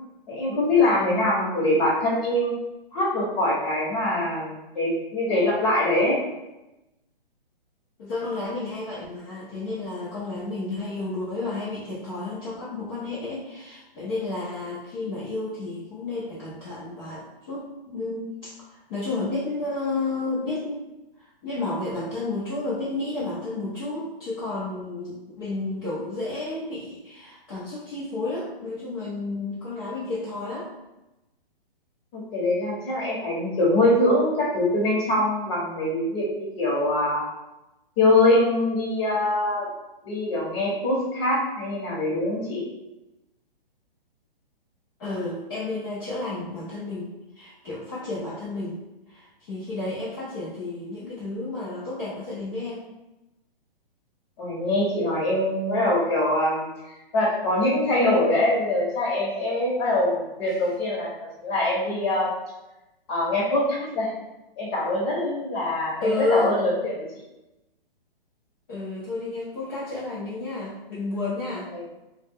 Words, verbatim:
Thế em không biết làm thế nào mà kiểu để bản thân em thoát được khỏi cái mà cái như thế lặp lại đấy ấy. Thực ra con gái mình hay vậy mà, thế nên là con gái mình hay yếu đuối và hay bị thiệt thòi hơn trong các mối quan hệ ấy. Vậy nên là khi mà yêu thì cũng nên phải cẩn thận và chút ừm, nói chung là biết ờ, biết biết bảo vệ bản thân một chút và biết nghĩ cho bản thân một chút, chứ còn mình kiểu dễ bị cảm xúc chi phối lắm. Nói chung là con gái mình thiệt thòi lắm. Không, cái đấy là chắc là em phải kiểu nuôi dưỡng các thứ từ bên trong bằng mấy cái việc như kiểu uh, healing, đi uh, đi kiểu nghe podcast hay như nào đấy đúng không chị? Ờ, em nên ờ, chữa lành bản thân mình, kiểu phát triển bản thân mình, thì khi đấy em phát triển thì những cái thứ mà nó tốt đẹp nó sẽ đến với em. Ôi, nghe chị nói em bắt đầu kiểu um, và có những thay đổi đấy. Bây giờ chắc là em sẽ bắt đầu, việc đầu tiên là đó chính là em đi um, ờ, nghe podcast này. Em cảm ơn rất là em rất cảm ơn Ừ, lời khuyên của chị. ừ thôi đi nghe podcast chữa lành đi nhá, đừng buồn nhá. Ok.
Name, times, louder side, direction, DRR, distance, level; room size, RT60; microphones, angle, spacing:
voice 1, 0.3-2.6 2.9-6.2 32.1-37.2 38.0-39.7 40.0-42.6 54.4-62.3 63.1-64.1 64.6-66.9 71.7-71.8, left 1 dB, 40° left, -5 dB, 0.8 m, -23 dB
voice 2, 8.0-18.3 18.7-20.9 21.2-30.7 45.0-48.8 49.1-52.8 66.0-66.6 68.7-71.7, left 2 dB, 25° left, -9 dB, 0.4 m, -31 dB
2.2 x 2.1 x 3.4 m, 0.98 s
hypercardioid pair, 145°, 29 cm